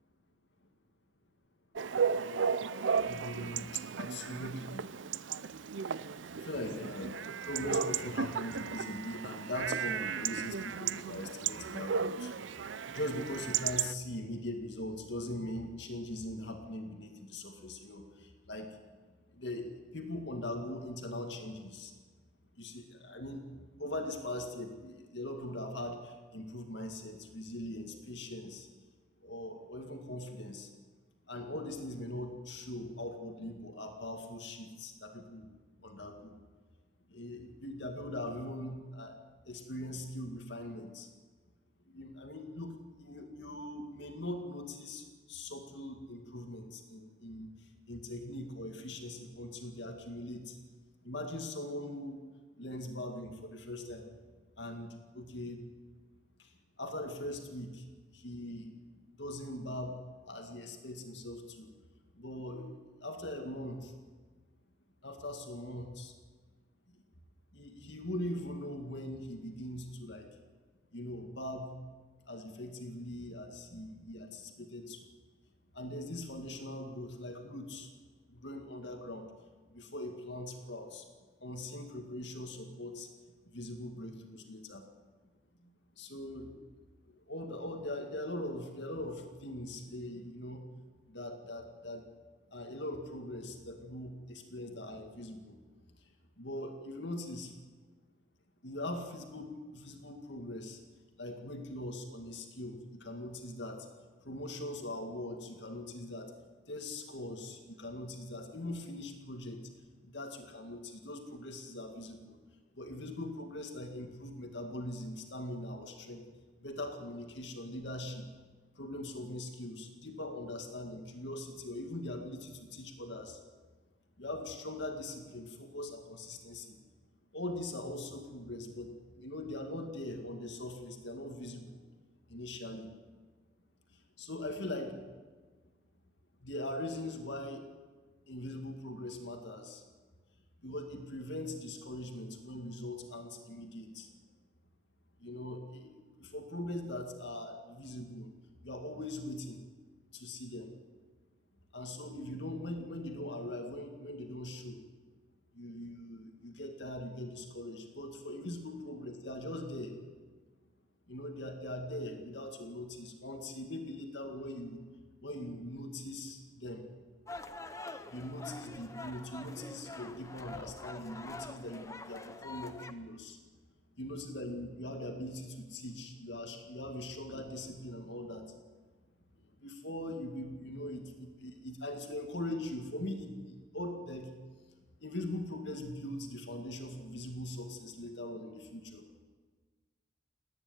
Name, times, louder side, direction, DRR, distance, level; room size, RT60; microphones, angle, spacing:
Chatter / Bark / Livestock farm animals working animals, 1.8-13.9, right 6 dB, 80° right, 0.5 m, -35 dB
voice 1, 3.0-4.9 6.3-12.3 12.9-18.8 19.3-21.9 22.5-23.5 23.8-28.7 29.2-30.7 31.3-35.5 35.8-36.4 37.1-39.2 39.5-41.1 41.9-50.6 51.0-52.2 52.6-54.1 54.6-55.6 56.4-57.9 58.1-58.7 59.1-60.0 60.3-61.7 62.1-63.9 65.0-66.2 66.9-67.0 67.5-70.3 70.9-71.7 72.3-75.1 75.7-77.9 78.3-79.3 79.7-81.1 81.4-83.1 83.5-84.9 85.6-85.7 86.0-86.6 87.1-90.7 91.1-92.1 92.5-95.6 96.4-97.5 98.6-100.8 101.2-103.9 104.2-106.3 106.7-112.4 112.7-116.2 116.6-118.3 118.8-123.4 124.2-126.8 127.3-131.8 132.3-132.9 133.9-135.0 136.4-137.7 138.3-139.8 140.6-144.1 145.2-148.3 148.6-149.6 150.1-150.7 151.7-154.8 155.5-160.0 161.1-164.8 165.2-166.9 168.1-173.4 174.0-178.5 179.6-184.3 185.0-189.1, left 1 dB, 65° left, 4 dB, 2.1 m, -41 dB
sound 1, 167.3-172.9, left 2 dB, 15° left, 0.7 m, -46 dB
29.0 x 10.0 x 9.4 m, 1.4 s
head